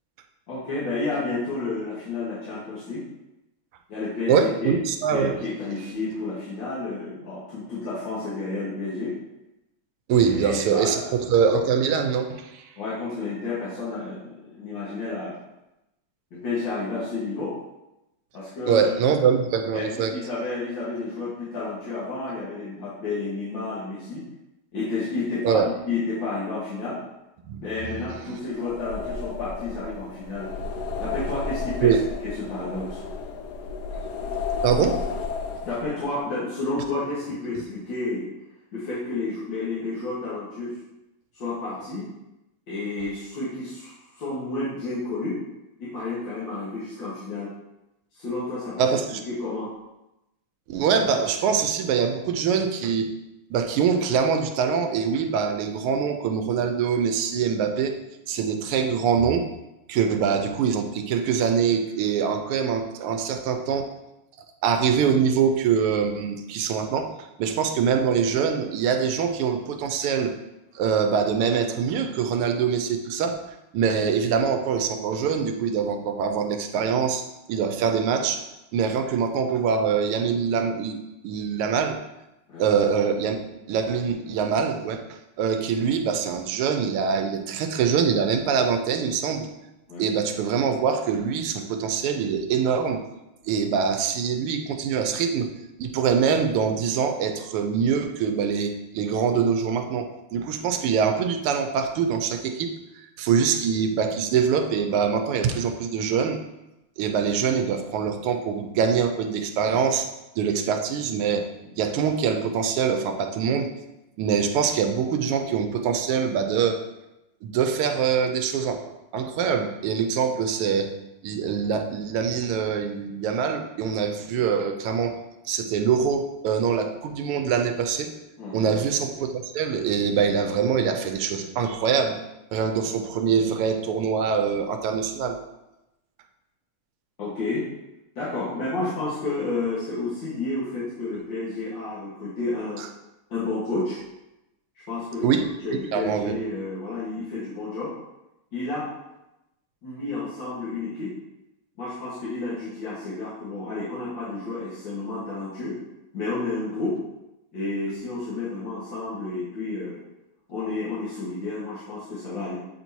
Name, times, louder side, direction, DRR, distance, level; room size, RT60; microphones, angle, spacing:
voice 1, 0.5-3.1 3.9-4.8 5.1-9.1 10.2-11.0 12.8-15.3 16.3-17.6 18.3-19.1 19.7-24.2 24.7-27.0 27.6-30.5 31.0-32.0 32.2-33.0 35.6-38.3 38.7-40.8 41.3-42.1 42.7-45.4 45.8-47.5 48.1-48.9 49.3-49.7 59.9-60.1 82.5-82.6 89.9-90.1 128.4-128.8 137.2-137.7 138.2-142.8 143.3-144.0 144.9-145.3 145.6-148.0 148.5-148.9 149.8-151.1 151.8-155.8 156.1-157.0 157.5-160.0 160.5-162.5, left 3 dB, 60° left, -10 dB, 2.0 m, -31 dB
voice 2, 4.3-5.4 10.1-11.0 11.3-12.6 18.7-20.1 25.4-25.7 27.5-27.6 27.9-28.4 31.8-32.0 34.6-35.0 48.8-49.2 50.7-53.1 53.5-57.9 58.3-59.5 59.9-63.9 64.6-67.1 67.4-70.3 70.7-73.4 73.7-77.2 77.5-78.4 78.7-82.0 82.6-85.0 85.4-89.5 90.0-93.0 93.5-95.5 95.8-102.7 103.2-106.4 107.0-110.1 110.4-111.4 111.8-113.7 114.2-116.8 117.4-118.8 119.1-120.9 121.2-125.1 125.5-128.1 128.5-132.2 132.5-135.4 145.2-146.4, right 6 dB, 90° right, 6 dB, 1.6 m, -24 dB
sound 1, 28.5-36.1, left 4 dB, 90° left, 0.9 m, -32 dB
7.7 x 4.5 x 2.7 m, 0.93 s
omnidirectional pair, 2.4 m